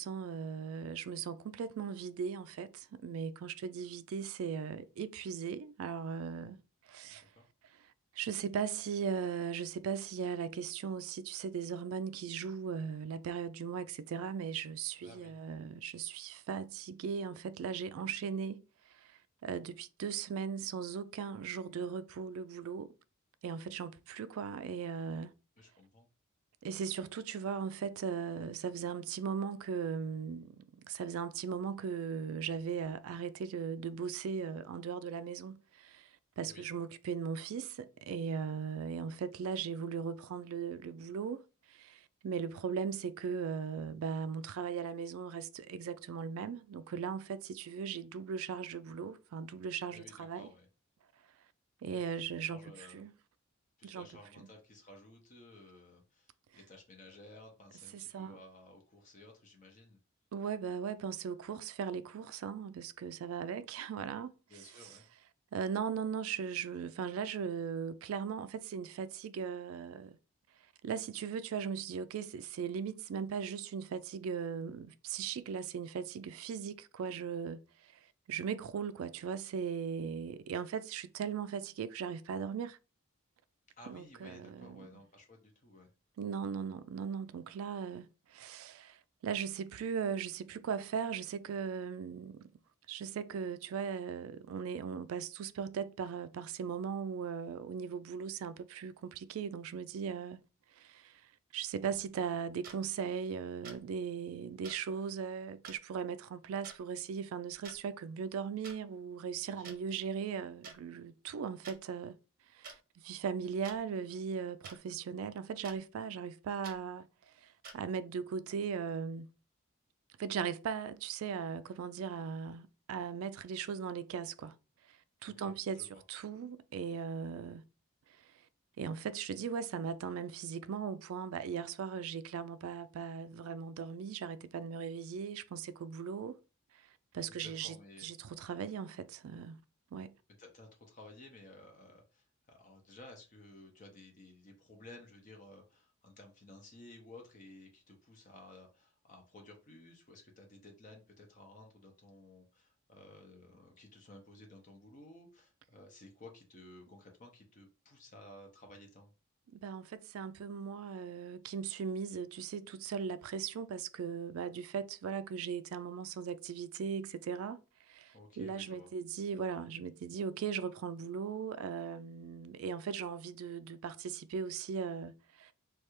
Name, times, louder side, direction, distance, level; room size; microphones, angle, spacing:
voice 1, 0.0-7.2 8.2-18.6 18.9-22.9 23.4-25.3 26.6-36.1 36.4-41.4 41.7-50.5 51.8-52.6 52.9-53.1 53.8-54.1 57.9-58.4 60.3-64.3 64.8-64.9 65.5-70.2 70.8-77.6 78.3-82.8 83.9-85.0 86.2-92.5 92.9-100.4 100.8-101.1 101.5-112.2 112.5-112.8 113.0-117.1 117.4-119.3 120.2-124.6 125.2-127.6 128.8-136.4 137.1-137.8 138.0-139.6 139.9-140.2 159.5-167.6 167.9-175.5, right 7 dB, 75° right, 0.3 m, -38 dB
voice 2, 7.0-7.5 15.0-15.4 25.6-26.1 36.4-36.7 49.9-50.7 51.9-53.0 53.8-60.0 64.5-65.0 83.8-85.9 109.5-109.7 125.4-126.0 137.3-138.1 140.4-159.1 168.1-168.9, left 2 dB, 35° left, 0.6 m, -55 dB
sound 1, 102.6-102.8 103.6-103.8 104.6-104.8 105.6-105.8 106.6-106.8 107.5-107.8 108.6-108.8 109.6-109.8 110.6-110.8 111.6-111.8 112.6-112.8 113.6-113.8 114.6-114.8 115.6-115.8 116.6-116.8 117.6-117.8, right 5 dB, 40° right, 0.7 m, -48 dB
3.2 x 2.3 x 3.0 m
head